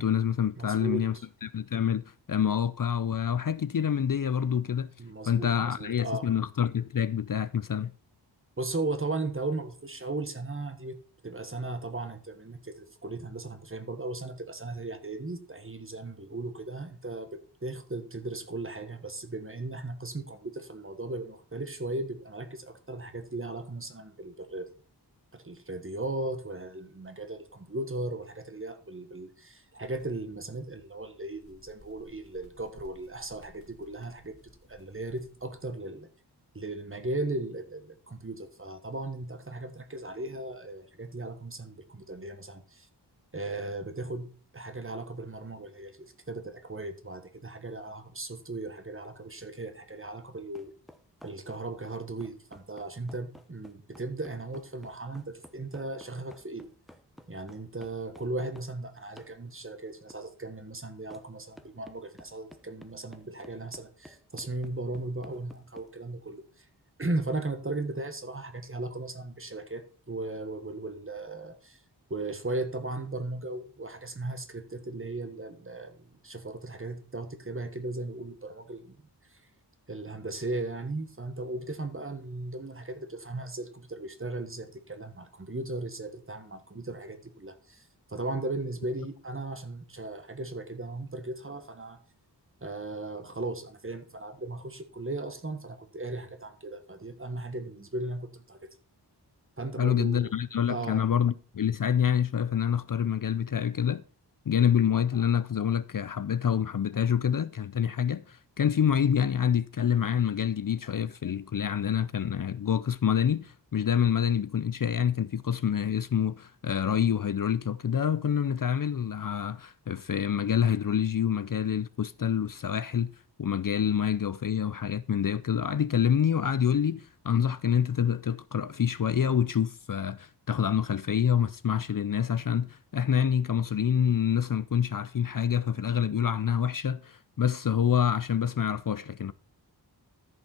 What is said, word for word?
وناس مثلا بتتعلم ان هي مظبوط. مثلا بتعمل مواقع و- وحاجات كتيره من دي برضو كده. فانت مظبوط على اي مظبوط اساس اه. من اخترت التراك بتاعك مثلا؟ بص هو طبعا انت اول ما بتخش اول سنه دي بتبقى سنه، طبعا انت منك في في كليه هندسه فانت فاهم برضه اول سنه بتبقى سنه زي اعدادي تاهيل زي ما بيقولوا كده. انت بتاخد تدرس كل حاجه، بس بما ان احنا قسم كمبيوتر فالموضوع بيبقى مختلف شويه، بيبقى مركز اكتر على الحاجات اللي ليها علاقه مثلا بال- بال- الرياضيات والمجال الكمبيوتر والحاجات اللي هي بال- بال- الحاجات المسامات اللي هو اللي ايه زي ما بيقولوا ايه الجبر والاحصاء والحاجات دي كلها. الحاجات بتبقى اللي هي ريتد اكتر لل للمجال ال- ال- الكمبيوتر. فطبعا انت اكتر حاجه بتركز عليها آه، حاجات ليها علاقه مثلا بالكمبيوتر، اللي هي مثلا آه، بتاخد حاجه ليها علاقه بالبرمجه اللي هي كتابه الاكواد، وبعد كده حاجه ليها علاقه بالسوفت وير، حاجه ليها علاقه بالشبكات، حاجه ليها علاقه بال بالكهرباء كهاردوير. فانت عشان انت بتبدا هنا في المرحله انت تشوف انت شغفك في ايه. يعني انت كل واحد مثلا لا انا عايز اكمل الشبكات، في ناس عايزه تكمل مثلا ليها علاقه مثلا بالبرمجه، في ناس عايزه تكمل مثلا بالحاجه اللي مثلا تصميم البرامج بقى والمواقع والكلام ده كله. فانا كان التارجت بتاعي الصراحه حاجات ليها علاقه مثلا بالشبكات و- و- وال وال- وشويه طبعا برمجه، وحاجه اسمها سكريبتات اللي هي ال- ال- الشفرات، الحاجات اللي بتقعد تكتبها كده زي ما بيقولوا البرمجه الهندسية يعني. فأنت وبتفهم بقى من ضمن الحاجات اللي بتفهمها ازاي الكمبيوتر بيشتغل، ازاي بتتكلم مع الكمبيوتر، ازاي بتتعامل مع الكمبيوتر، الحاجات دي كلها. فطبعا ده بالنسبة لي أنا عشان شا- حاجة شبه كده أنا مترجتها، فأنا آه خلاص أنا فاهم. فأنا قبل ما أخش الكلية أصلا فأنا كنت قاري حاجات عن كده، فدي أهم حاجة بالنسبة لي أنا كنت مترجتها. فأنت حلو جدا. انا برضو عايز اقول لك انا آه. برضو اللي ساعدني يعني شويه في ان انا اختار المجال بتاعي كده، جانب المعيد اللي انا كنت زي ما بقول لك حبيتها وما حبيتهاش وكده، كان تاني حاجه كان في معيد يعني عندي يتكلم معايا عن مجال جديد شويه في الكليه عندنا. كان جوه قسم مدني، مش دايما المدني بيكون انشاء يعني، كان في قسم اسمه آه، ري وهيدروليكا وكده، وكنا بنتعامل ع- في مجال الهيدرولوجي ومجال الكوستال والسواحل ومجال المياه الجوفيه وحاجات من ده وكده. قعد يكلمني وقعد يقول لي انصحك ان انت تبدا تقرا فيه شويه وتشوف آه، تاخد عنه خلفيه وما تسمعش للناس، عشان احنا يعني كمصريين الناس ما نكونش عارفين حاجه ففي الاغلب بيقولوا عنها وحشه، بس هو عشان بس ما يعرفوش. لكن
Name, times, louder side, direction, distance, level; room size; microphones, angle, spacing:
voice 1, 0.0-1.1 1.4-4.9 5.3-7.9 99.8-104.0 104.5-123.1 123.4-139.3, left 8 dB, 55° left, 0.5 m, -27 dB
voice 2, 0.6-1.2 5.0-6.2 8.6-24.7 25.3-34.4 34.7-36.1 36.5-42.9 43.3-50.7 51.2-56.7 57.3-66.4 67.0-71.8 72.1-79.0 79.9-87.8 88.1-92.0 92.6-98.6 99.6-100.3 100.7-101.0, right 2 dB, 30° right, 1.5 m, -37 dB
sound 1, 29.8-35.5, left 1 dB, 30° left, 2.3 m, -59 dB
sound 2, 50.5-58.8 59.2-59.4 60.1-60.2 61.1-61.3 61.6-65.9, equal, ahead, 1.1 m, -53 dB
14.0 x 5.5 x 4.4 m
wide cardioid pair, 75°, 41 cm